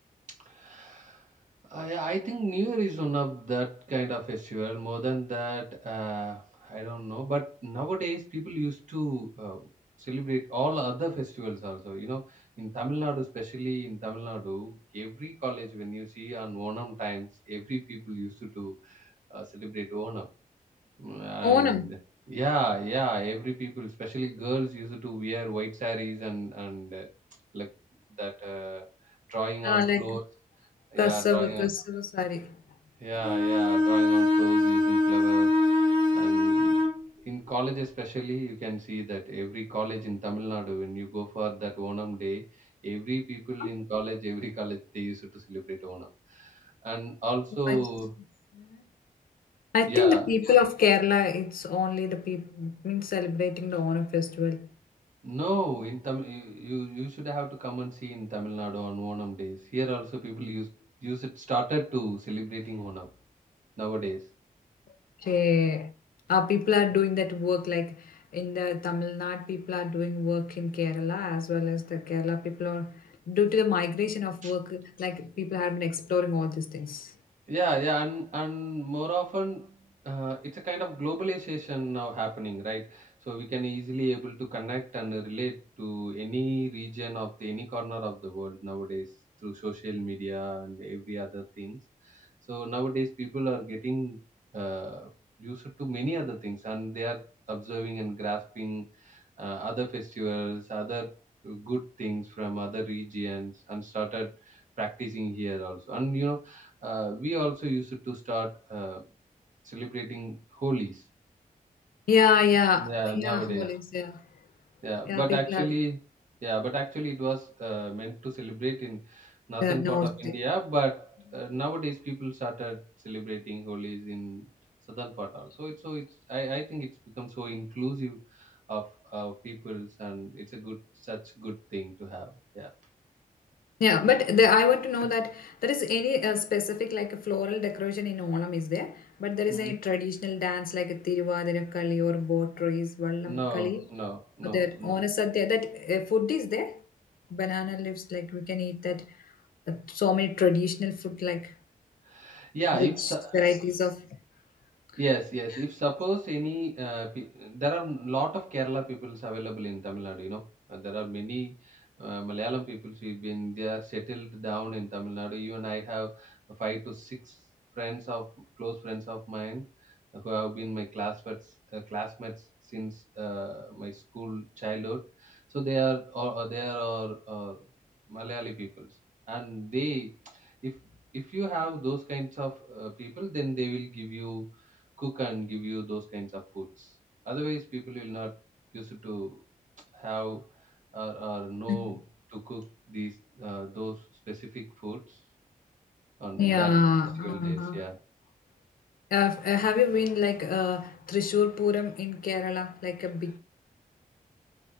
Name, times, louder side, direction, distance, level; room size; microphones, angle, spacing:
voice 1, 0.5-1.3 1.7-9.6 10.0-20.3 21.0-21.9 22.3-27.1 27.5-27.7 28.2-30.2 30.9-31.7 33.0-36.8 37.3-48.1 49.9-50.3 55.2-60.7 61.0-63.1 63.8-64.3 74.4-74.5 77.5-79.7 80.0-89.1 89.4-91.8 92.0-94.2 94.5-95.1 95.4-101.1 101.4-109.0 109.6-111.0 112.8-113.7 114.8-116.0 116.4-124.4 124.9-126.9 127.2-132.7 139.5-139.7 143.3-145.0 152.0-153.3 155.0-160.4 160.7-167.4 167.8-168.3 168.6-172.5 172.7-177.6 178.1-178.9 179.3-184.5 185.0-187.0 187.3-188.3 188.7-189.4 189.9-190.4 190.9-192.0 192.3-195.2 196.2-196.7 197.2-198.0, right 2 dB, 60° right, 0.9 m, -33 dB
voice 2, 21.4-21.9 29.6-30.1 31.0-32.6 43.6-43.7 47.7-47.8 48.5-48.8 49.7-54.7 65.2-65.9 66.3-77.1 112.1-114.2 115.1-115.7 119.6-120.3 133.8-143.8 144.4-146.8 147.3-149.1 149.7-151.5 152.7-154.1 191.7-192.0 196.4-197.8 199.1-203.4, left 7 dB, 85° left, 0.4 m, -27 dB
Bowed string instrument, 33.2-37.0, left 2 dB, 35° right, 0.9 m, -23 dB
2.5 x 2.4 x 2.3 m
wide cardioid pair, 130°, 15 cm